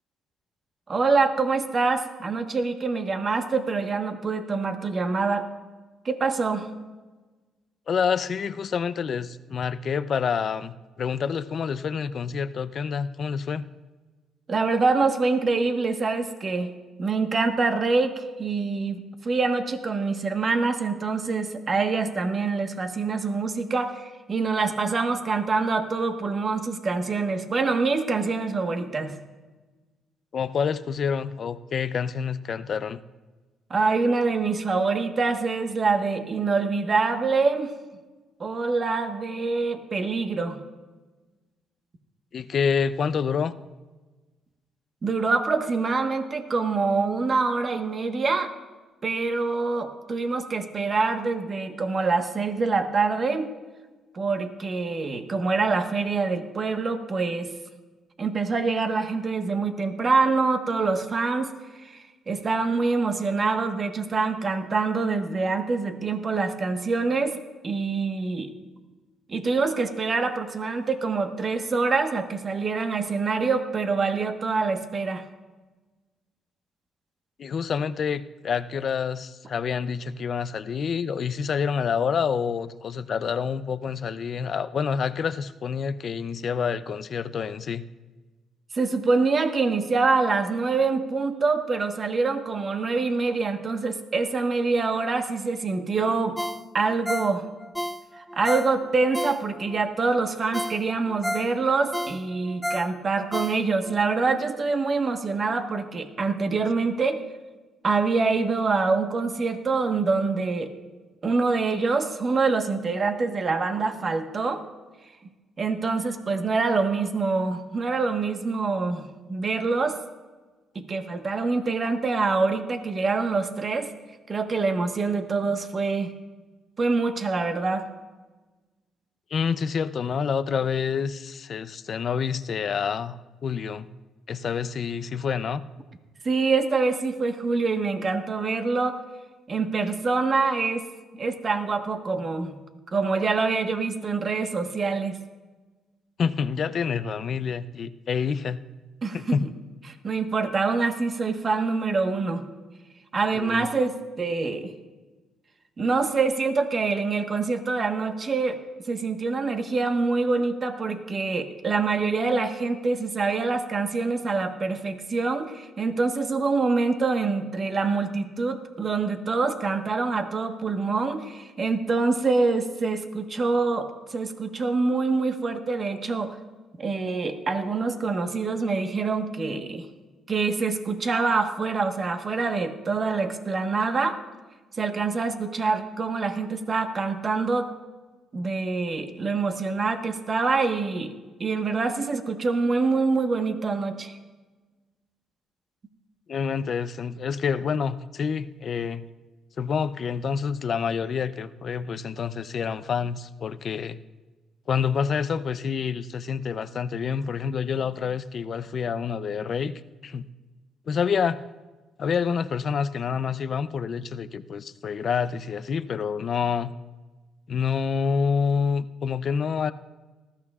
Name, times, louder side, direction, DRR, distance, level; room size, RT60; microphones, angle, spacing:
voice 1, 0.9-5.5 6.0-6.7 14.5-16.7 17.0-29.1 33.7-37.7 38.4-40.6 45.0-48.5 49.0-53.5 54.1-57.5 58.2-62.0 62.3-68.5 69.3-75.2 88.7-96.4 96.7-97.4 98.2-107.2 107.8-110.7 111.2-114.6 115.6-120.0 120.7-123.9 124.3-126.1 126.8-127.9 136.2-139.0 139.5-140.8 141.2-142.6 142.9-145.2 149.0-149.5 150.0-152.4 153.1-154.7 155.8-158.6 158.9-176.4 176.8-179.8 180.3-184.2 184.8-187.7 188.3-191.1 191.4-194.2, right 4 dB, 40° right, 6 dB, 1.3 m, -25 dB
voice 2, 7.9-13.7 30.3-33.0 42.3-43.5 77.4-87.9 129.3-133.9 134.3-135.6 146.2-148.6 149.1-149.4 153.3-153.7 196.3-199.1 199.6-204.0 204.7-209.7 210.0-210.3 210.9-211.4 212.0-216.7 217.5-219.7, left 6 dB, 55° left, 13 dB, 0.5 m, -27 dB
Ringtone, 96.4-99.8 100.2-100.3 100.5-104.0 104.4-104.5, equal, 5° left, 0.4 m, -32 dB
19.5 x 14.5 x 2.4 m, 1.2 s
cardioid pair, 90°, 0 cm